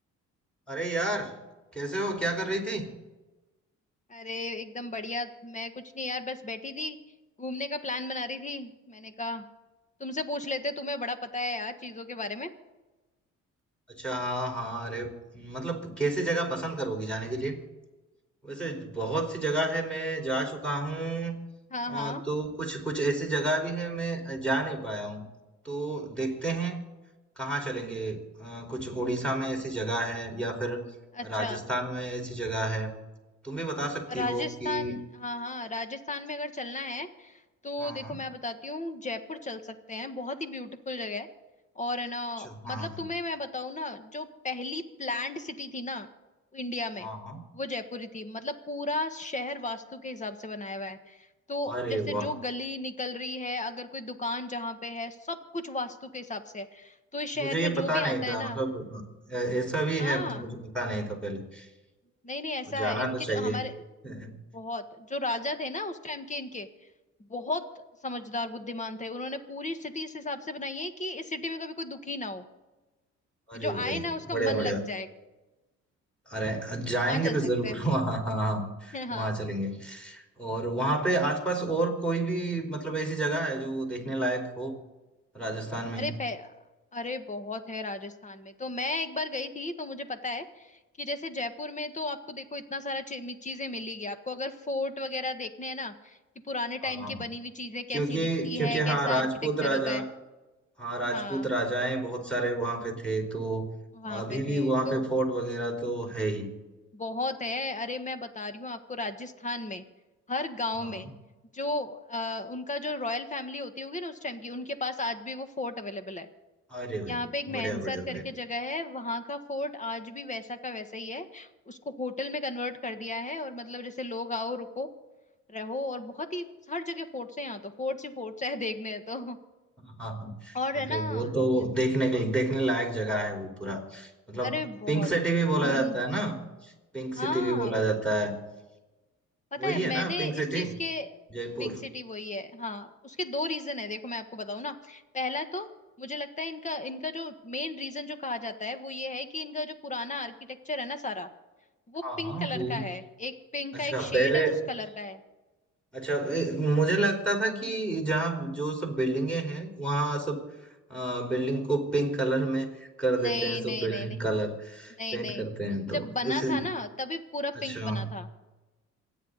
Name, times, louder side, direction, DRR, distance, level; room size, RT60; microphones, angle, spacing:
voice 1, 0.7-1.3 1.7-2.9 14.0-17.6 18.4-21.4 21.9-25.2 25.6-26.8 27.4-30.8 31.2-32.9 33.4-35.0 37.8-38.2 42.4-43.0 47.0-47.4 51.7-52.3 57.4-59.0 59.3-61.7 62.6-63.6 64.0-64.3 73.5-74.0 74.3-74.8 76.3-84.8 85.3-86.1 96.8-97.2 97.9-100.1 100.8-103.7 104.0-106.5 110.8-111.1 116.7-117.2 117.5-118.2 129.8-130.6 130.9-134.6 134.9-136.4 136.6-138.3 139.6-140.8 141.3-141.8 152.0-152.8 153.7-154.6 155.9-160.4 160.9-166.7 167.5-168.1, right 2 dB, 5° left, 2 dB, 4.6 m, -30 dB
voice 2, 4.1-7.0 7.4-9.5 10.0-12.5 21.7-22.2 31.1-31.6 34.1-41.3 41.7-46.1 46.5-47.1 47.5-58.6 60.0-60.5 62.2-63.8 64.5-66.7 67.3-67.7 68.0-72.4 73.5-75.1 77.0-77.4 77.6-77.8 78.9-79.3 85.9-86.5 86.9-96.2 96.5-99.3 99.6-100.0 101.1-101.5 103.9-105.0 106.9-109.8 110.3-111.1 111.5-116.3 117.1-124.9 125.5-129.4 130.5-131.3 134.4-135.1 135.6-136.0 137.2-137.7 139.5-141.1 141.6-145.7 146.0-151.3 151.9-155.2 163.2-164.2 165.0-165.4 165.9-168.3, left 2 dB, 25° left, 9 dB, 1.6 m, -34 dB
27.5 x 9.8 x 4.1 m, 1.1 s
cardioid pair, 90°, 30 cm